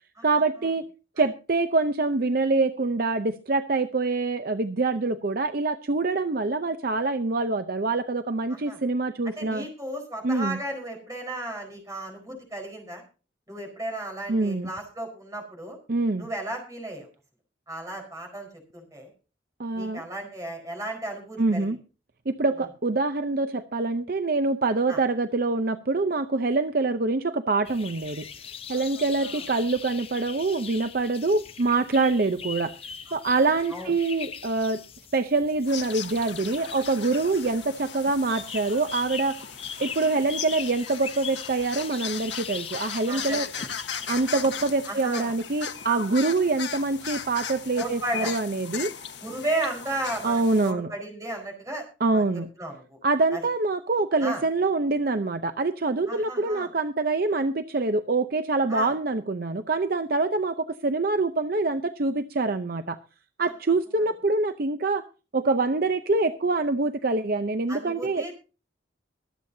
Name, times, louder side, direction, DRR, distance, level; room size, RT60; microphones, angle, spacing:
voice 1, 0.2-0.8 1.2-9.7 10.2-10.6 14.3-14.7 15.9-16.3 19.6-20.0 21.4-21.8 22.3-28.3 28.7-32.7 33.1-34.8 35.1-39.4 39.8-43.5 44.1-48.9 50.2-50.9 52.0-52.5 53.0-63.0 63.4-65.0 65.3-68.3, right 3 dB, 50° right, 9 dB, 0.6 m, -25 dB
voice 2, 9.2-13.0 13.5-15.8 16.2-17.1 17.7-19.1 19.7-21.7 24.9-25.0 28.7-28.8 29.2-29.4 33.7-33.9 39.9-40.2 43.1-43.6 44.1-44.2 44.9-45.3 47.8-48.3 49.2-51.8 52.1-52.2 52.6-53.0 53.3-53.5 54.2-54.4 56.1-56.7 58.7-58.9 67.7-68.3, right 1 dB, 15° right, 2 dB, 4.5 m, -34 dB
sound 1, 27.6-44.7, left 7 dB, 30° left, 0.6 m, -40 dB
sound 2, 35.7-50.7, left 7 dB, 65° left, 1.3 m, -38 dB
23.5 x 8.2 x 2.7 m, 0.34 s
head